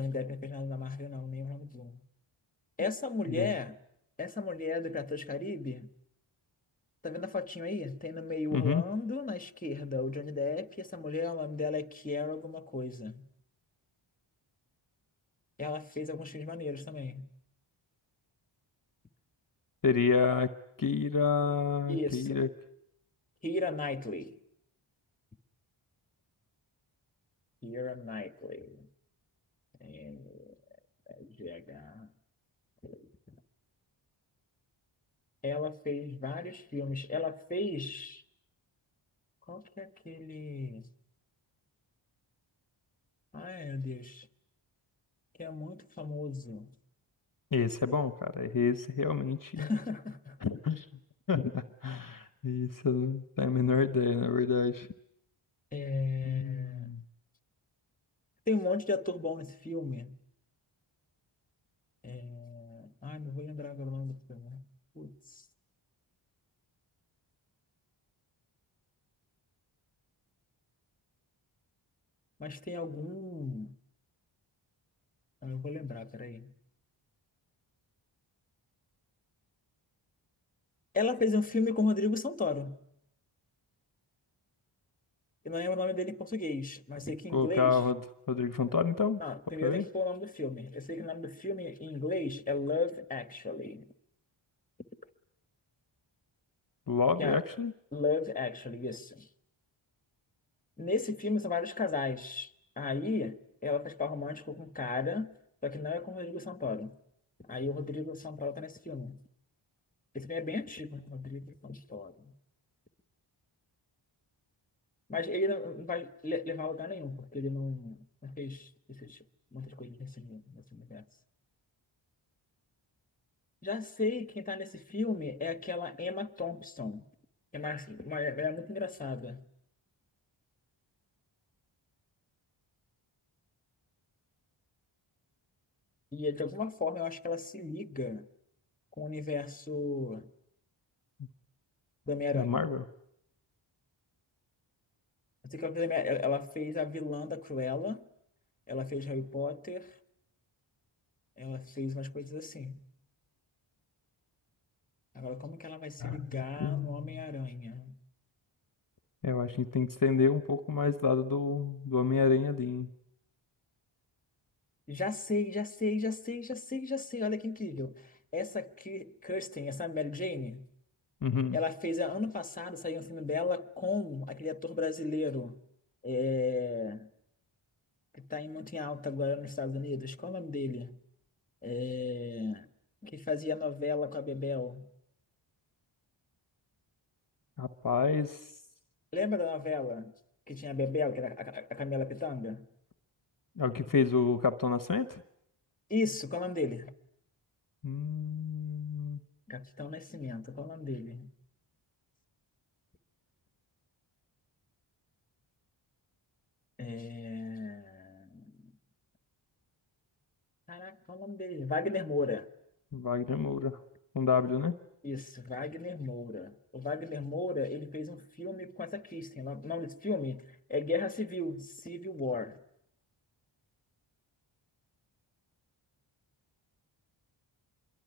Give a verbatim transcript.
Depp é personagem da Marvel, não, nem é muito bom. Essa mulher, essa mulher do Piratas do Caribe, tá vendo a fotinho aí? Tem no meio o Uhum. Orlando, na esquerda o Johnny Depp, e essa mulher, o nome dela é Kiera alguma coisa. Ela fez alguns filmes maneiros também. Seria Keira. Isso. Keira. Keira Knightley. Keira Knightley. G H. Ela fez vários filmes. Ela fez. Qual que é aquele. Ai, meu Deus. Que é muito famoso. Esse é bom, cara. Esse realmente. Isso eu não tenho a menor ideia, na verdade. É... Tem um monte de ator bom nesse filme. É... Ai, não vou lembrar agora o nome do filme. Putz. Mas tem algum. Ah, eu vou lembrar, peraí. Ela fez um filme com Rodrigo Santoro. Eu não lembro o nome dele em português, mas sei que em inglês. Colocar o Rod- Rodrigo Santoro, então? Não, primeiro tem que Ok. pôr o nome do filme. Eu sei que o nome do filme em inglês é Love Actually. Love, Yeah. Actually? Love Actually, isso. Nesse filme são vários casais. Aí ela faz par romântico com um cara, só que não é com o Rodrigo Santoro. Aí o Rodrigo Santoro tá nesse filme. Esse filme é bem antigo, Rodrigo Santoro. Mas ele não vai le- levar a lugar nenhum, porque ele não, não fez esses- muitas coisas nesse, nesse universo. Já sei quem tá nesse filme é aquela Emma Thompson. É uma, uma, ela é muito engraçada. E de alguma forma eu acho que ela se liga com o universo do Da Homem-Aranha. Marvel? Eu sei que ela fez, a- ela fez a vilã da Cruella, ela fez Harry Potter, ela fez umas coisas assim. Agora, como que ela vai se ligar no Homem-Aranha? Eu acho que a gente tem que estender um pouco mais do lado do, do Homem-Aranha ali, hein? Já sei, já sei, já sei, já sei, já sei. Olha que incrível. Essa Ki- Kirsten, essa Mary Jane, Uhum. ela fez ano passado, saiu um filme dela com aquele ator brasileiro é, que tá em- muito em alta agora nos Estados Unidos. Qual é o nome dele? É, que fazia novela com a Bebel. Rapaz, Lembra da novela que tinha a Bebel, que era a, a- a Camila Pitanga? é o que fez o Capitão Nascimento? Isso, qual é o nome dele? Hum, Capitão Nascimento, qual é o nome dele? É... Caraca, qual é o nome dele? Wagner Moura. Wagner Moura. Com W, né? Isso, Wagner Moura. O Wagner Moura, ele fez um filme com essa Kristen. O nome desse filme é Guerra Civil, Civil War.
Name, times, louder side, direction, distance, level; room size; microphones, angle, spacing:
voice 1, 0.0-2.0 2.8-3.8 4.2-5.9 7.0-13.2 15.6-17.3 21.9-22.4 23.4-24.3 27.6-28.9 29.8-30.5 31.2-32.1 32.8-33.4 35.4-38.2 39.5-40.9 43.3-44.3 45.4-46.7 49.6-50.4 55.7-56.9 58.5-60.1 62.0-64.7 64.9-65.4 72.4-73.8 75.4-76.5 80.9-82.8 85.4-87.8 89.2-93.9 97.2-97.4 97.9-99.3 100.8-107.0 107.4-109.2 110.1-112.3 115.1-119.2 119.5-121.0 123.6-127.0 127.5-129.5 136.1-138.3 139.0-140.3 142.1-142.7 145.4-148.0 148.7-149.9 151.4-152.8 155.1-158.0 164.9-170.7 171.5-175.6 176.0-177.1 178.1-181.0 181.6-182.7 183.0-184.9 189.1-190.1 190.5-192.6 195.9-196.9 199.5-201.3 206.8-208.7 210.7-212.5 215.0-222.6, left 3 dB, 15° left, 1.3 m, -35 dB
voice 2, 8.5-8.8 19.8-20.5 20.8-22.5 47.5-49.7 50.4-50.9 51.3-54.9 56.2-57.0 87.3-88.0 88.3-89.2 89.6-89.8 96.9-97.7 142.3-142.8 156.0-157.2 159.2-162.9 171.2-171.6 187.6-188.4 193.6-195.2 197.8-199.2 212.9-213.8 214.1-214.7, left 5 dB, 40° left, 1.0 m, -29 dB
26.5 x 22.5 x 9.5 m
wide cardioid pair, 100°, 50 cm